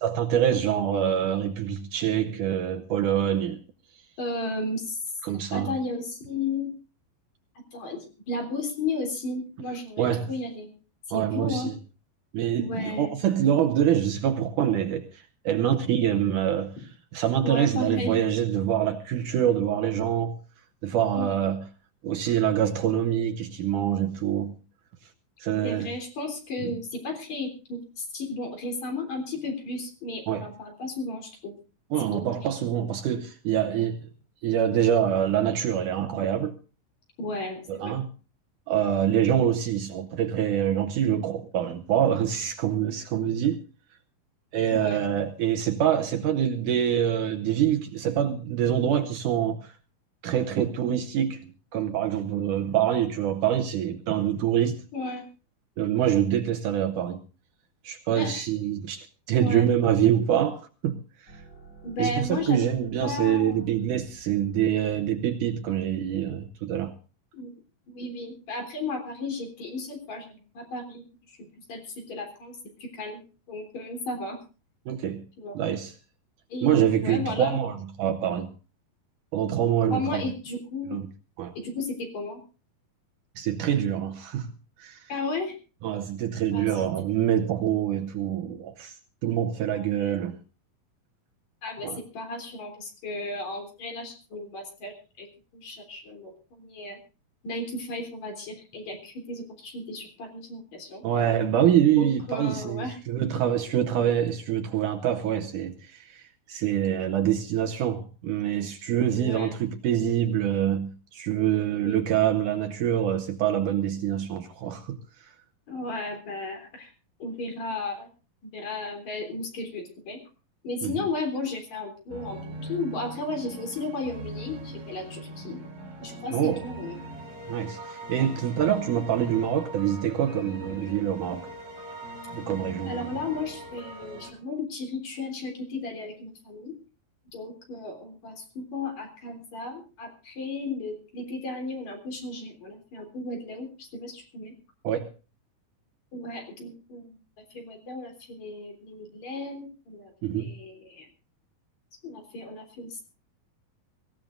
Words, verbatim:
Ça t'intéresse, genre euh, République tchèque, euh, Pologne, Euh, s- comme ça? Attends, il y a aussi. Attends, il- la Bosnie aussi. Moi, j'aimerais Ouais, trop y aller. C'est ouais, moi beau, hein? aussi. Mais en en Ouais. fait, l'Europe de l'Est, je sais pas pourquoi, mais elle m'intrigue, elle me- ça Ouais, m'intéresse d'aller pareil. voyager, de voir la culture, de voir les gens, de voir Ouais. euh, aussi la gastronomie, qu'est-ce qu'ils mangent et tout. C'est C'est- vrai, je pense que c'est pas très touristique. Bon, récemment, un petit peu plus, mais on n'en Ouais. parle pas souvent, je trouve. Ouais, on C'est n'en parle pas dommage. souvent parce que il y a, il y a déjà euh, la nature, elle est incroyable, Ouais, de c'est vrai. un. Euh, les gens aussi, ils sont très très gentils, je crois. Enfin, même pas, c'est ce qu'on me, c'est ce qu'on me dit. Et, Ouais. euh, et c'est pas, c'est pas des, des, euh, des villes, qui- c'est pas des endroits qui sont très très touristiques, comme par exemple euh, Paris, tu vois. Paris, c'est plein de touristes. Ouais. Euh, moi, je déteste aller à Paris. Je sais pas Ah, si tu es du ouais. même avis ou pas. Et c'est pour Ben, ça moi, que j'aime j'aime bien ces, pas. les pays de l'Est, c'est des, euh, des pépites, comme j'ai dit euh, tout à l'heure. Oui, oui. Ben, après, moi, à Paris, j'ai été une seule fois. J'habite pas à Paris. Je suis plus à du sud de la France, c'est plus calme. Donc, euh, ça va, Ok, tu vois. nice. Moi, j'ai Et ouais, vécu trois voilà. mois, je crois, à Paris. Pendant trois mois, je Trois mois, travaille. et du coup, Ouais. et du coup, c'était comment? C'était très dur, hein. Ah ouais? Ouais, c'était très Ah, dur. c'était. Métro et tout. Pff, tout le monde fait la gueule. Ah ben, Ouais. c'est pas rassurant parce que en vrai, là, je fais mon master et du coup, je cherche mon premier euh, nine to five, on va dire. Et il n'y a que des opportunités sur Paris, j'ai l'impression. Ouais, bah oui, oui, oui, Donc, Paris, euh, c'est, si ouais. tu veux travailler, si tu veux travailler, si tu veux trouver un taf, ouais, c'est, c'est la destination. Mais si tu veux vivre un Ouais. truc paisible, euh, si tu veux le Oui. calme, la nature, euh, c'est pas la bonne destination, je crois. Ouais, ben, on verra, on verra ben, où ce que je vais trouver. Mais sinon, Mhm. ouais, bon, j'ai fait un peu, un peu tout. Bon, après, ouais, j'ai fait aussi le Royaume-Uni, j'ai fait la Turquie. Je crois que c'est tout, Oh, oui. nice. Et tout à l'heure, tu m'as parlé du Maroc. T'as visité quoi comme euh, ville au Maroc? Ou comme région? Alors là, moi, je fais, je fais vraiment le petit rituel chaque été d'aller avec ma famille. Donc, euh, on va souvent à Casa. Après, le- l'été dernier, on a un peu changé. On a fait un peu Ouadélouo. Je sais pas si tu connais. Ouais. Ouais, donc on a fait Ouadélouo, on a fait les, les Mylènes, on a Mhm. fait... qu'est-ce qu'on a fait? On a fait aussi.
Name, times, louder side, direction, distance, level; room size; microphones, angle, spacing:
voice 1, 0.0-3.6 5.2-5.8 10.0-10.3 11.1-11.7 12.3-16.8 17.1-20.4 20.8-21.6 22.0-24.5 25.4-25.9 26.6-26.7 30.3-30.5 31.9-34.0 34.4-36.6 37.7-38.1 38.7-43.6 44.5-49.7 50.2-54.8 55.8-57.2 57.8-61.3 62.0-66.9 74.9-75.2 75.6-75.9 76.6-78.5 79.3-80.2 80.9-81.1 81.4-81.5 83.4-84.5 84.8-85.1 85.8-89.0 89.2-90.4 91.8-92.0 101.0-115.3 120.8-121.0 126.3-126.6 127.5-131.5 132.3-133.1 144.8-145.1 150.2-150.5, right 10 dB, 75° right, 2.1 m, -25 dB
voice 2, 4.2-5.1 5.5-6.7 7.7-10.7 11.1-11.7 12.6-13.2 17.4-18.2 21.1-21.3 25.6-31.5 32.0-32.5 37.2-38.0 44.7-45.0 54.9-55.3 58.1-58.5 59.4-59.6 61.8-62.6 63.0-63.7 67.3-67.5 67.9-73.2 73.5-74.4 75.4-75.6 76.5-77.6 79.9-81.0 81.5-82.4 85.1-85.5 86.5-86.9 89.7-90.2 91.6-95.3 95.5-97.0 97.4-101.0 101.9-102.9 109.1-109.5 111.8-112.0 115.7-116.9 117.2-118.1 118.5-120.2 120.6-125.6 126.0-127.0 132.9-136.7 137.3-144.5 146.1-147.2 147.5-150.1 150.4-151.1 152.0-153.0, left 2 dB, 50° left, 4.6 m, -34 dB
sound 1, 61.3-66.5, right 4 dB, 20° left, 4.3 m, -51 dB
sound 2, 122.1-134.3, right 1 dB, 50° right, 5.2 m, -41 dB
24.5 x 15.0 x 2.6 m
omnidirectional pair, 4.2 m